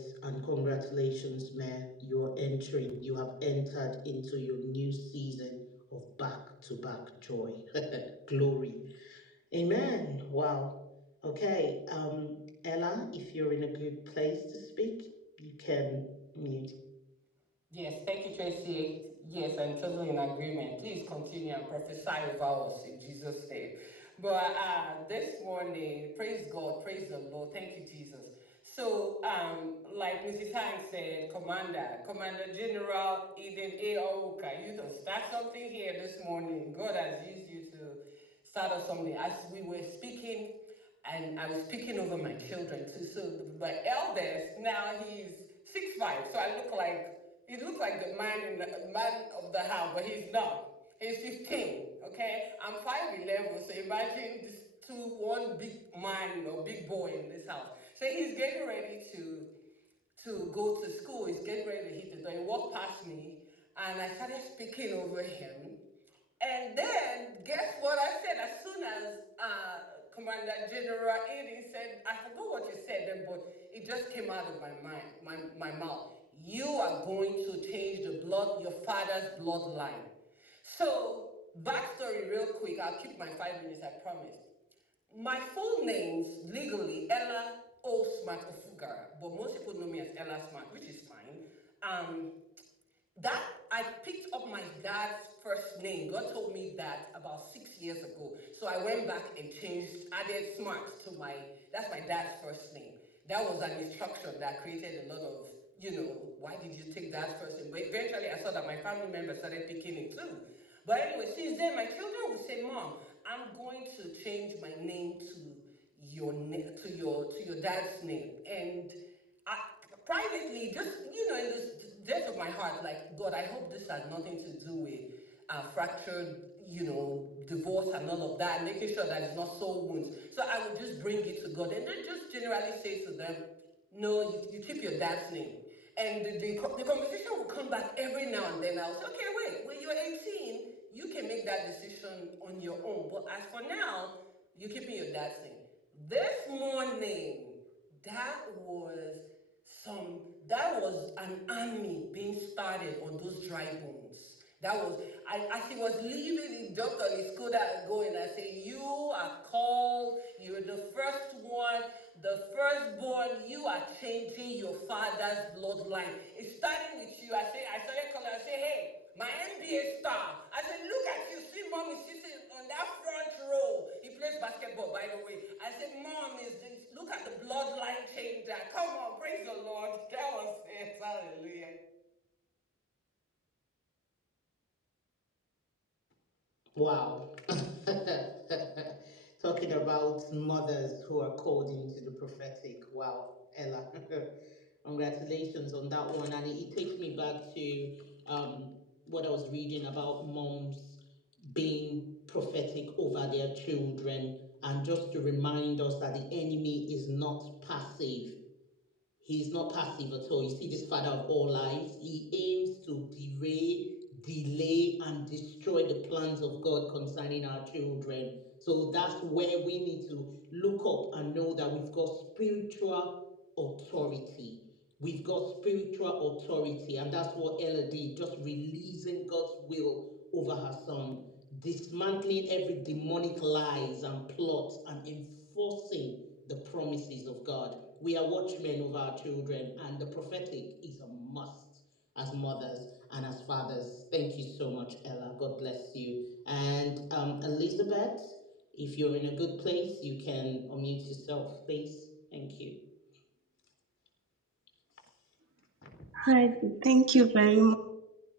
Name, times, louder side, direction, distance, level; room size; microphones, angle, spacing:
voice 1, 0.0-5.6 5.9-10.7 11.2-12.4 12.6-15.1 15.4-16.1 16.3-16.7 186.7-193.2 193.5-194.3 194.8-198.7 199.1-200.8 201.4-204.3 204.6-208.3 209.3-213.8 214.1-218.3 218.6-223.1 223.6-224.6 225.0-230.0 230.3-231.2 231.5-235.3 235.5-236.1 236.5-237.7 238.0-241.5 242.2-248.3 248.7-252.7 255.8-255.9, left 1 dB, 60° left, 4.0 m, -35 dB
voice 2, 17.7-18.9 19.2-40.5 41.0-45.4 45.6-47.0 47.5-50.6 51.0-59.4 60.2-63.3 63.7-65.7 66.4-73.4 73.7-76.0 76.3-80.1 80.4-81.2 81.5-84.4 85.1-87.6 87.8-91.4 91.8-92.3 93.2-102.9 103.2-105.5 105.8-115.6 116.0-118.9 119.5-119.6 120.1-133.4 133.9-144.1 144.5-145.6 145.9-147.5 148.0-149.2 149.7-168.9 169.1-181.7, right 1 dB, 10° right, 4.8 m, -37 dB
voice 3, 256.1-257.7, right 3 dB, 70° right, 1.1 m, -23 dB
29.5 x 16.0 x 2.7 m
head